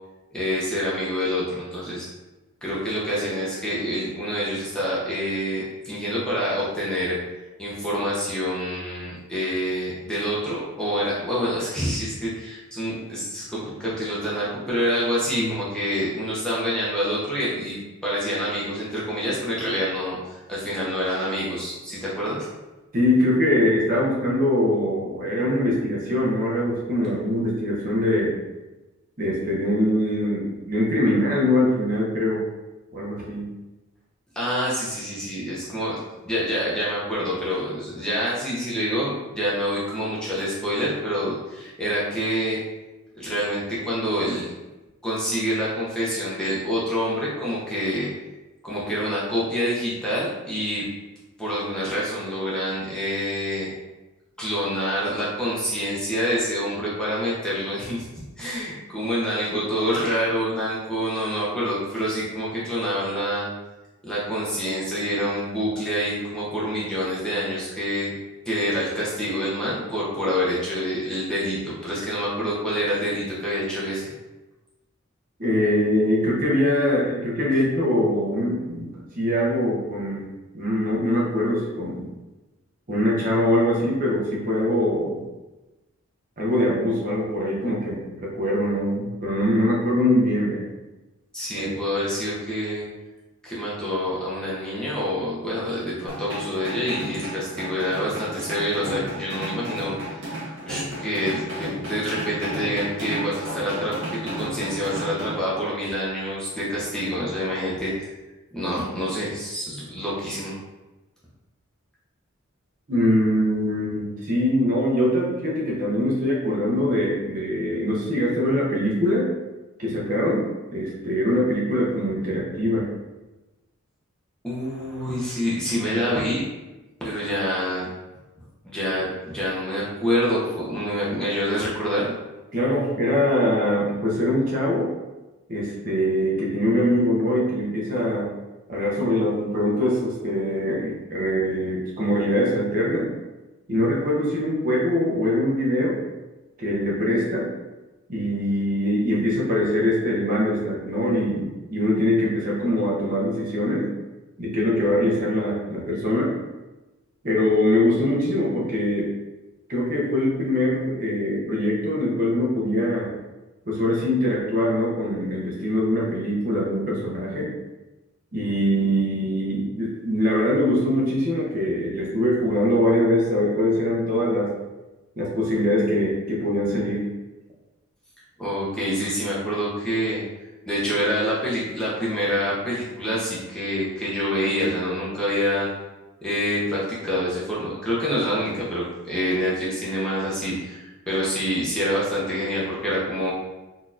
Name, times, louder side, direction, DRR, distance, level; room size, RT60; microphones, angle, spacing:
voice 1, 0.3-2.1 2.6-7.2 7.6-22.5 34.4-42.6 43.2-44.5 45.0-48.1 48.6-50.8 51.4-53.7 54.4-63.5 64.0-68.1 68.5-74.1 91.3-92.8 93.4-100.2 100.6-108.1 108.5-110.6 124.4-126.5 127.0-127.9 128.6-132.1 178.4-180.2 180.7-185.7 186.2-193.3, equal, 5° left, -8 dB, 0.7 m, -27 dB
voice 2, 22.9-28.3 29.2-32.4 32.9-33.5 75.4-78.9 79.2-80.3 80.5-82.1 82.9-85.2 86.4-90.6 91.5-91.8 112.9-119.3 119.8-122.9 132.5-134.9 135.5-138.3 138.7-143.1 143.7-146.0 146.6-147.5 148.1-153.9 154.4-156.3 157.2-159.1 159.7-163.1 163.7-167.5 168.3-174.5 175.2-177.0, left 1 dB, 40° right, -5 dB, 0.8 m, -23 dB
sound 1, 96.1-105.3, right 1 dB, 60° right, 1.3 m, -33 dB
3.9 x 2.9 x 2.5 m, 1.1 s
head